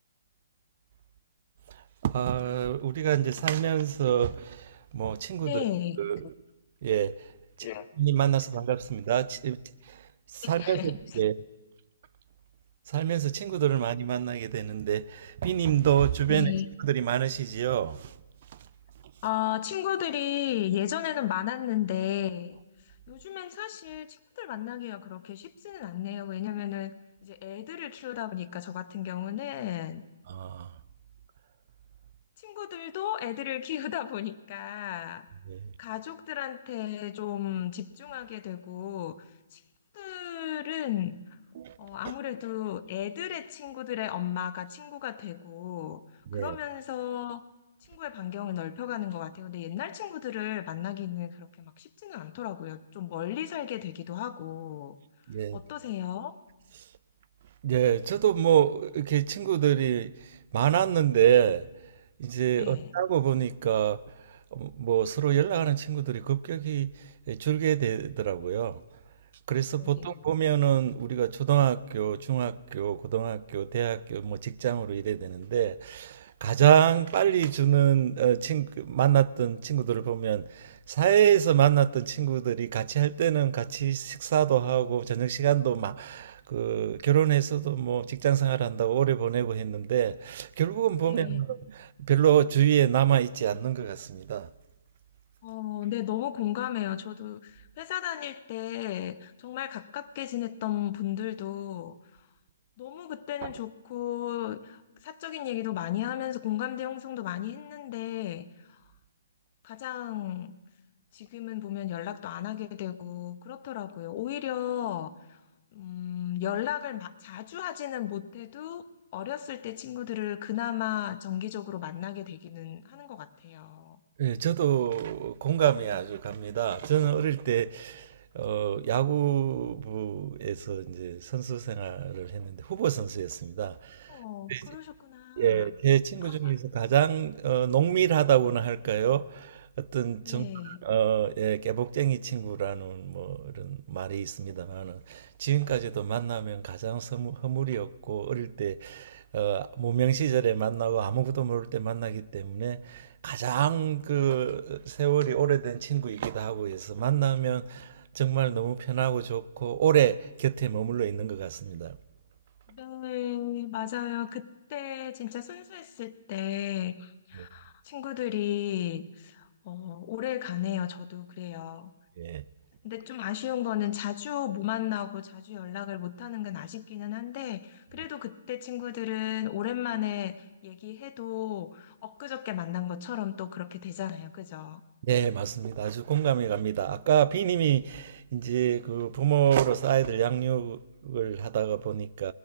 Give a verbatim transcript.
아, 우리가 이제 살면서 뭐 친구들 네. 그, 예, 님 만나서 반갑습니다. 치- 살면서 이제 살면서 친구들을 많이 만나게 되는데 비님도 주변에 네. 친구들이 많으시지요? 아, 친구들이 예전에는 많았는데 요즘엔 사실 친구들 만나기가 그렇게 쉽지는 않네요. 왜냐면은 이제 애들을 키우다 보니까 저 같은 경우는 아, 친구들도 애들을 키우다 보니까 네. 가족들한테 좀 집중하게 되고 친구들은 어, 아무래도 애들의 친구들의 엄마가 친구가 되고, 네. 그러면서 친구의 반경을 넓혀가는 것 같아요. 근데 옛날 친구들을 만나기는 그렇게 막 쉽지는 않더라고요. 좀 멀리 살게 되기도 하고. 예. 어떠세요? 예, 저도 뭐 이렇게 친구들이 많았는데 이제 어디 네. 가고 보니까 뭐 서로 연락하는 친구들이 급격히 줄게 되더라고요. 그래서 보통 네. 보면은 우리가 초등학교, 중학교, 고등학교, 대학교, 뭐 직장으로 이래야 되는데 가장 빨리 주는 어, 친구, 만났던 친구들을 보면 사회에서 만났던 친구들이 같이 할 때는 같이 식사도 하고 저녁 시간도 막 그 결혼해서도 뭐 직장 생활한다고 오래 보내고 했는데 결국은 보면 네. 별로 주위에 남아 있지 않는 것 같습니다. 어, 네, 너무 공감해요. 저도 회사 다닐 때 정말 가깝게 지냈던 분들도 너무 그때는 좋고 사적인 얘기도 많이 하면서 공감대 형성도 많이 했는데 가장 지금은 보면 연락도 안 하게 되고 그렇더라고요. 오히려 음, 연락을 막 자주 하지는 못해도 어렸을 때 친구들을 그나마 정기적으로 만나게 되기는 하는 것 같아요. 예, 저도 공감이 아주 갑니다. 저는 어릴 때 어, 야구부에서 이제 선수 생활을 했는데 후보 선수였습니다. 어, 예, 그러셨구나. 제 친구 중에서 가장 어, 농밀하다고나 할까요? 어떤 정말 네. 어, 예, 깨복쟁이 친구라는 뭐 이런 말이 있습니다만은 지금까지도 만나면 가장 서무- 허물이었고 어릴 때 어, 무명 시절에 만나고 아무것도 모를 때 만나기 때문에 가장 그 세월이 오래된 친구이기도 하고 해서 만나면 정말 너무 편하고 좋고 오래 곁에 머물러 있는 것 같습니다. 네, 맞아요. 그때 진짜 순수했을 때 친구들이 어, 오래 가네요. 저도 그래요. 예. 근데 좀 아쉬운 거는 자주 못 만나고 자주 연락을 못 하는 건 아쉽기는 한데, 그래도 그때 친구들은 오랜만에 얘기해도 엊그저께 만난 것처럼 또 그렇게 되잖아요. 그죠? 네, 맞습니다. 아주 공감이 갑니다. 아까 비님이 이제 그 부모로서 아이들 양육을 하다가 보니까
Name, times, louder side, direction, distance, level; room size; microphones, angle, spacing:
voice 1, 1.7-5.6 6.0-6.2 6.8-7.3 7.6-7.7 8.0-9.6 9.9-11.3 12.9-16.5 16.8-18.1 30.3-30.7 35.5-35.6 41.6-41.7 46.3-46.6 55.3-55.6 57.6-61.7 62.2-68.8 69.5-94.5 124.2-134.2 134.5-134.8 135.4-162.0 167.4-167.5 172.2-172.4 185.0-192.3, right 10 dB, 50° right, 0.5 m, -26 dB
voice 2, 5.4-6.0 7.6-7.8 10.4-11.2 16.3-16.7 19.2-22.6 23.1-26.9 27.2-30.0 32.4-35.3 35.8-39.2 39.5-39.6 39.9-41.2 41.8-46.0 46.3-47.4 47.9-54.9 55.5-56.4 62.5-62.9 69.8-70.2 91.1-91.5 95.4-102.0 102.8-108.8 109.6-110.5 111.1-115.4 115.7-118.8 119.1-124.0 134.1-135.7 136.2-136.3 140.3-140.8 162.7-164.4 164.7-171.9 172.8-184.8, left 12 dB, 45° left, 0.8 m, -34 dB
20.0 x 7.1 x 8.2 m
hypercardioid pair, 140°, 0 cm